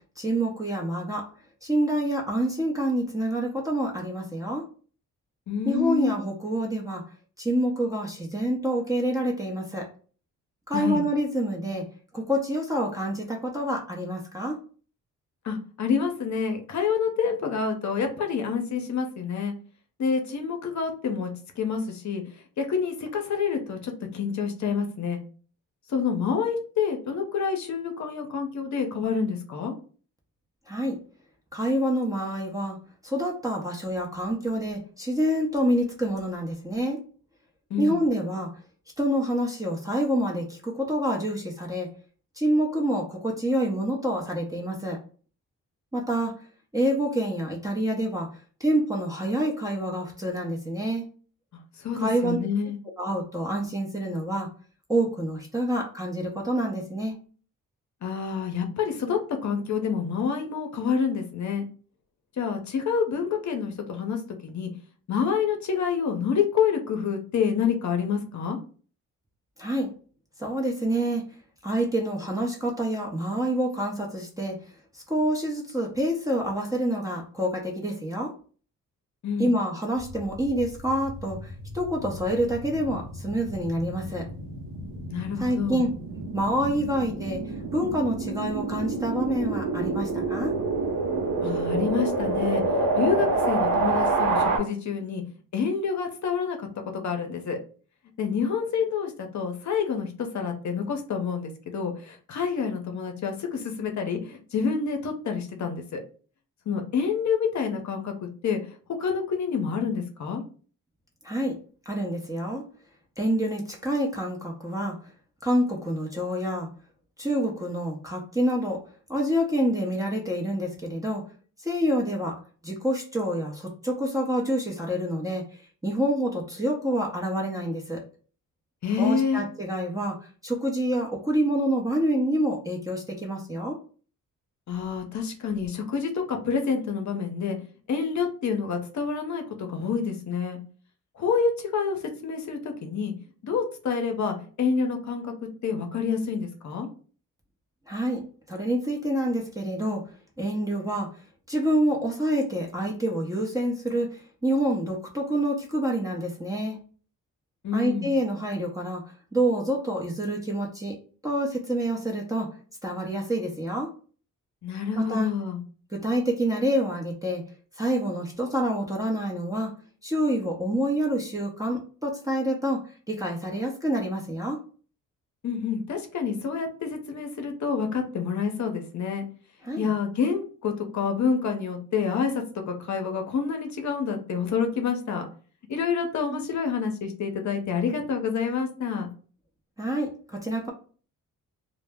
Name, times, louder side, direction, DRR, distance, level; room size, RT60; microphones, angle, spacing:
voice 1, 0.2-1.3 1.6-4.6 5.6-7.0 7.4-9.9 10.7-11.8 12.1-14.6 30.7-31.0 31.5-32.8 33.0-37.0 37.8-38.5 39.0-41.9 42.4-45.0 45.9-46.4 46.7-48.3 48.6-51.1 51.9-52.4 53.0-54.5 54.9-57.1 69.6-69.9 70.4-71.2 71.6-74.6 74.9-78.3 79.4-84.3 85.4-85.9 86.3-87.4 87.7-90.5 111.2-111.6 111.9-112.6 113.2-115.0 115.4-116.7 117.2-118.8 119.1-121.2 121.6-122.4 122.6-125.4 125.8-128.0 129.0-130.2 130.4-133.8 147.9-148.2 148.5-150.0 150.4-151.1 151.5-156.8 157.7-159.0 159.3-161.0 161.2-162.5 162.8-163.9 165.0-165.3 165.9-167.4 167.8-169.7 170.0-172.8 173.1-174.6 179.7-179.9 186.3-186.4 189.8-190.7, right 1 dB, 10° right, -2 dB, 0.7 m, -27 dB
voice 2, 5.5-6.2 10.7-11.0 15.4-19.5 20.0-22.2 22.6-25.2 25.9-29.7 37.7-38.0 51.5-52.8 58.0-61.7 62.4-64.7 65.1-68.6 79.2-79.5 85.1-85.9 91.4-95.2 95.5-96.7 96.9-97.6 98.2-106.0 106.7-108.7 109.0-110.4 128.8-129.4 134.7-137.6 137.9-140.6 141.2-143.1 143.4-146.9 157.6-158.1 164.6-165.6 175.4-179.2 179.8-185.3 185.7-189.1, left 6 dB, 60° left, 4 dB, 0.7 m, -28 dB
sound 1, 80.0-94.6, right 3 dB, 85° right, 0.7 m, -28 dB
2.1 x 2.0 x 3.4 m, 0.40 s
cardioid pair, 75°, 33 cm